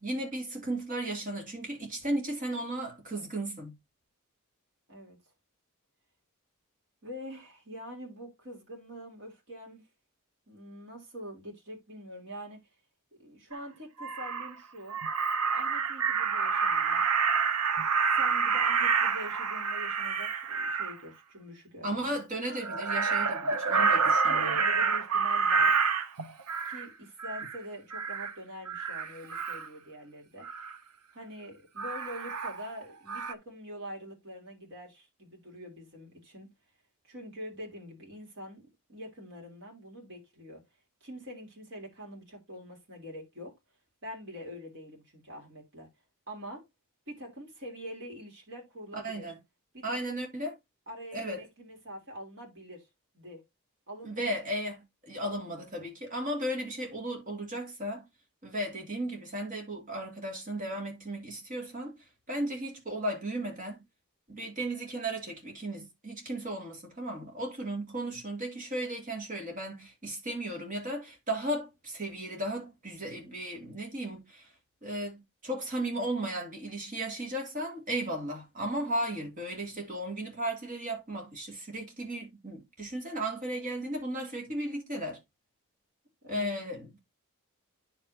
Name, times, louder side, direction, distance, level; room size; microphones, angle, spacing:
voice 1, 0.0-3.8 21.8-24.6 48.9-49.3 49.8-50.5 51.1-51.4 54.0-58.0 58.4-62.0 62.3-63.8 64.3-74.5 74.8-85.2 86.3-87.0, right 1 dB, 35° right, 2.5 m, -35 dB
voice 2, 7.0-9.8 10.5-12.6 13.2-15.0 15.5-17.0 18.1-22.2 23.7-25.8 26.6-30.5 31.1-36.5 37.0-38.6 38.9-40.6 41.0-43.6 44.0-45.9 46.3-46.6 47.1-49.3 49.7-50.2 50.9-52.9 53.1-53.4 53.9-54.4 55.2-55.9 86.2-86.5, equal, 55° right, 3.2 m, -45 dB
Crow, 13.5-13.6 14.0-14.5 14.9-20.9 22.5-26.9 27.2-27.6 27.9-28.3 28.7-29.7 30.4-30.7 31.8-32.8 33.1-33.3, right 5 dB, 90° right, 0.8 m, -28 dB
10.0 x 5.3 x 2.7 m
head